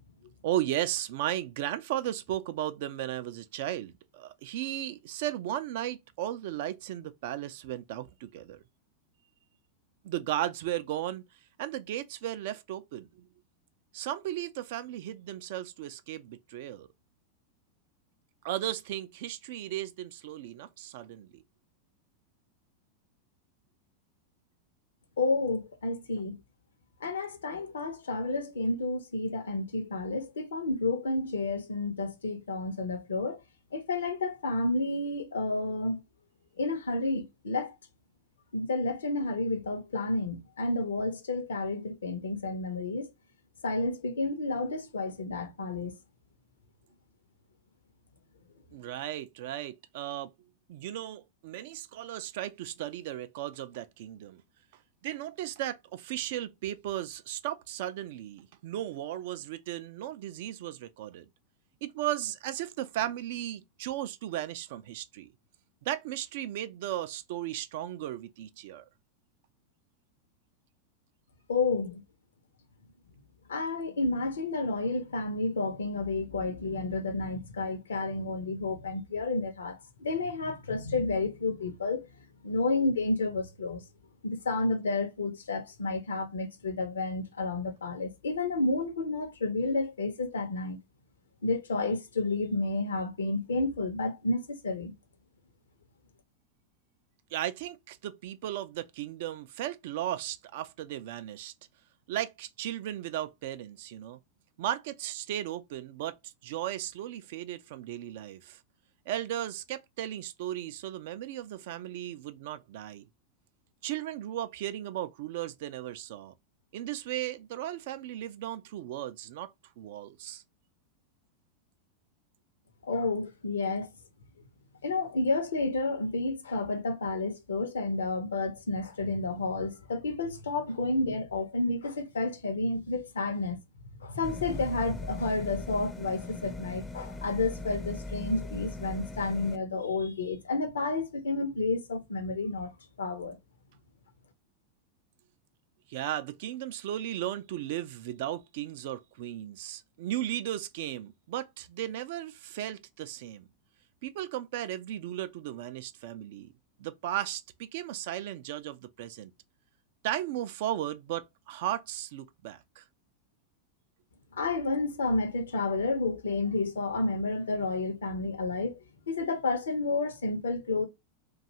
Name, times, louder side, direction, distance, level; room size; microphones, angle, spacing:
voice 1, 0.4-8.6 10.0-11.2 11.6-13.3 13.9-16.9 18.4-21.4 48.7-50.3 50.7-54.4 55.0-61.3 61.8-65.3 65.8-68.8 97.3-101.5 102.1-104.2 104.6-108.6 109.1-113.1 113.8-116.3 116.7-119.5 119.8-120.4 145.9-153.5 154.0-156.5 156.8-159.3 160.0-162.8, right 12 dB, 50° right, 0.3 m, -35 dB
voice 2, 25.2-26.4 27.0-33.4 33.7-36.0 36.6-37.7 38.5-43.1 43.6-45.9 71.5-72.0 73.5-82.1 82.4-83.8 84.2-90.8 91.4-94.9 122.8-123.9 124.8-133.6 134.0-142.7 143.0-143.4 164.3-168.8 169.1-170.8, left 3 dB, 65° left, 0.6 m, -30 dB
sound 1, 134.2-139.6, left 2 dB, 15° left, 0.5 m, -40 dB
2.6 x 2.2 x 2.8 m
figure-of-eight pair, 90°, 0 cm